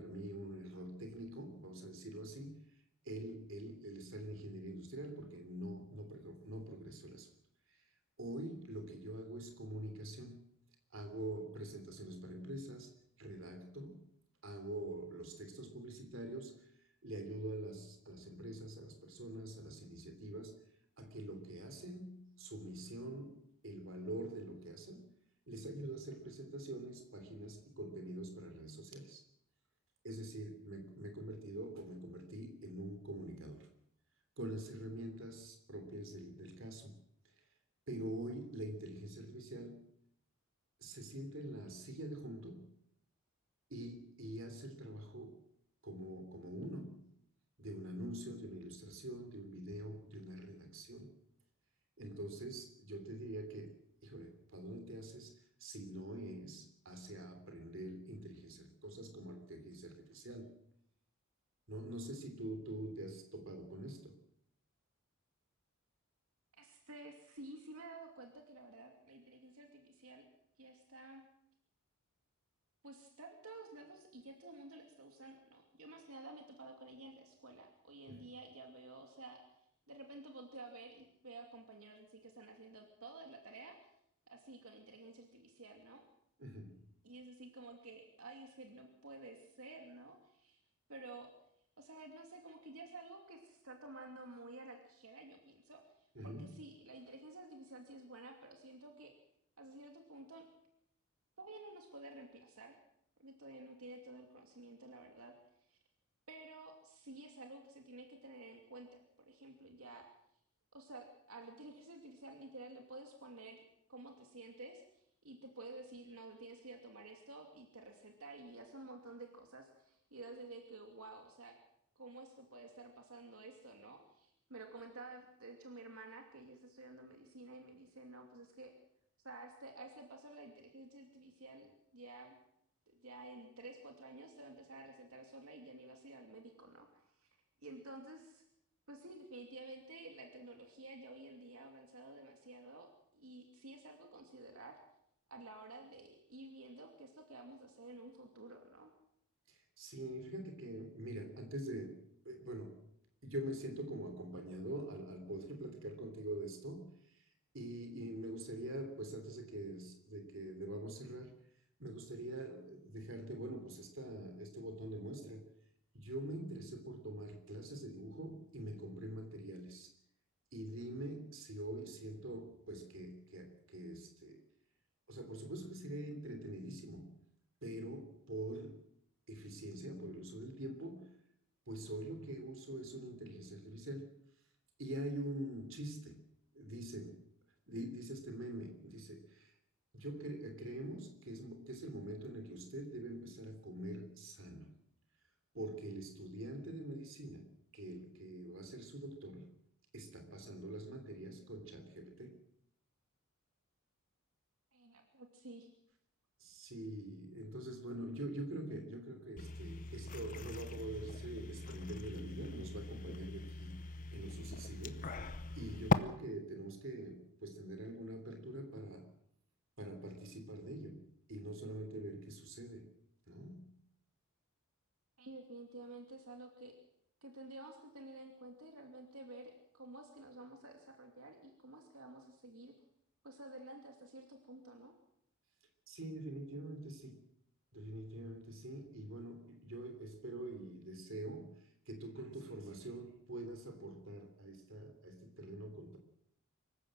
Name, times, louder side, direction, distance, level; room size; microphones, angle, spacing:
voice 1, 0.0-2.6 3.0-7.3 7.7-7.8 8.2-10.5 10.9-12.9 13.2-14.1 14.4-16.7 17.0-20.6 21.0-25.1 25.5-29.2 30.0-33.7 34.4-37.0 37.9-39.9 40.8-42.7 43.7-45.4 45.8-47.1 47.6-51.1 52.0-55.3 55.6-60.6 61.7-64.2 78.1-78.2 86.4-86.8 96.1-96.5 149.5-152.8 153.2-157.2 157.5-161.4 161.8-165.5 165.9-169.9 170.5-174.4 175.1-177.2 177.6-178.8 179.3-181.2 181.7-184.1 184.8-186.2 186.5-187.2 187.7-189.5 189.9-194.7 195.5-199.5 199.9-202.4 206.4-213.9 214.1-215.1 215.5-219.1 219.8-222.9 223.3-223.8 235.9-237.3 237.7-246.0, right 1 dB, 60° right, 3.4 m, -45 dB
voice 2, 66.5-70.3 70.6-71.2 72.8-79.4 79.9-83.8 84.3-86.0 87.0-90.6 90.9-91.3 91.8-99.2 99.6-100.5 101.4-102.8 103.2-105.4 105.7-105.8 106.3-110.1 110.7-113.6 113.9-121.6 122.0-128.7 129.2-132.3 132.9-137.3 137.6-138.4 138.9-144.8 145.3-148.9 204.7-205.7 225.2-226.8 227.2-232.7 233.2-234.9, right 2 dB, 80° right, 2.7 m, -52 dB
sound 1, 209.4-216.0, left 3 dB, 35° left, 0.9 m, -40 dB
24.5 x 15.0 x 7.7 m
head